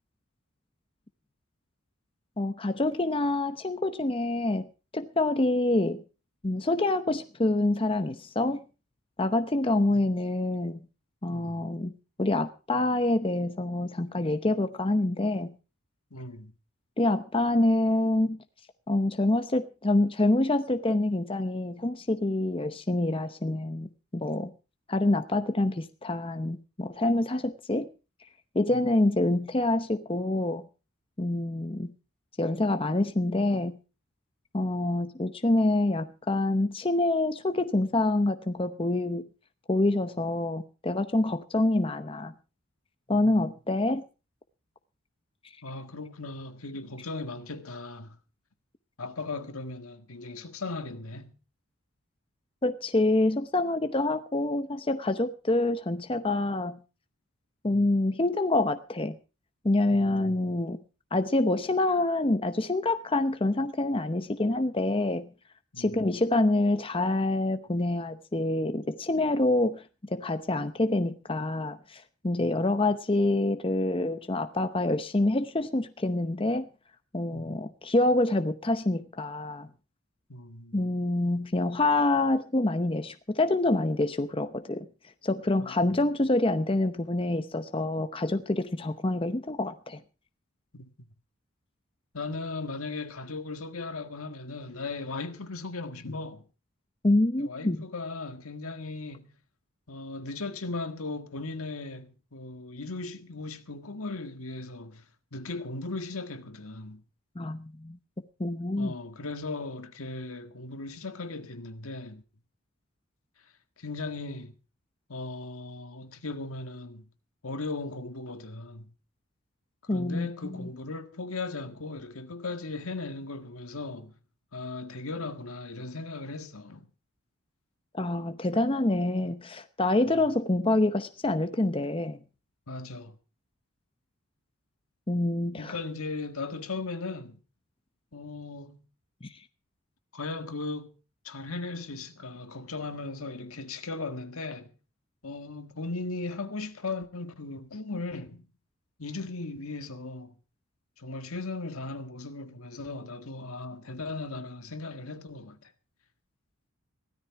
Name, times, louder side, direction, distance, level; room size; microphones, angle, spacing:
voice 1, 2.4-4.7 4.9-6.0 6.4-8.6 9.2-10.8 11.2-15.6 17.0-18.4 18.9-23.9 24.1-24.5 24.9-27.9 28.5-30.6 31.2-31.9 32.4-33.8 34.5-39.3 39.7-42.3 43.1-44.0 52.6-56.8 57.6-59.2 59.6-60.8 61.1-65.3 65.8-69.8 70.1-76.7 77.1-79.7 80.7-84.9 85.2-90.0 97.0-97.8 107.4-108.0 108.4-108.9 119.9-120.3 120.6-120.7 127.9-132.2 135.1-135.7 139.2-139.3, left 2 dB, 25° left, 0.8 m, -26 dB
voice 2, 11.3-11.6 16.1-16.5 28.7-28.8 43.1-43.4 45.6-48.2 49.0-51.3 57.7-57.8 59.9-60.5 65.7-66.1 72.4-72.5 77.3-77.6 80.3-80.8 85.6-85.9 90.7-90.9 92.1-96.4 97.4-99.3 99.9-105.0 105.3-107.0 108.8-112.2 113.8-114.5 115.1-117.1 117.4-118.9 119.9-124.1 124.5-126.9 130.1-130.2 132.7-133.2 135.6-137.4 138.1-138.8 140.1-141.0 141.2-144.7 145.2-148.5 149.0-150.3 151.0-155.7, left 3 dB, 80° left, 1.7 m, -37 dB
16.0 x 13.5 x 4.7 m
head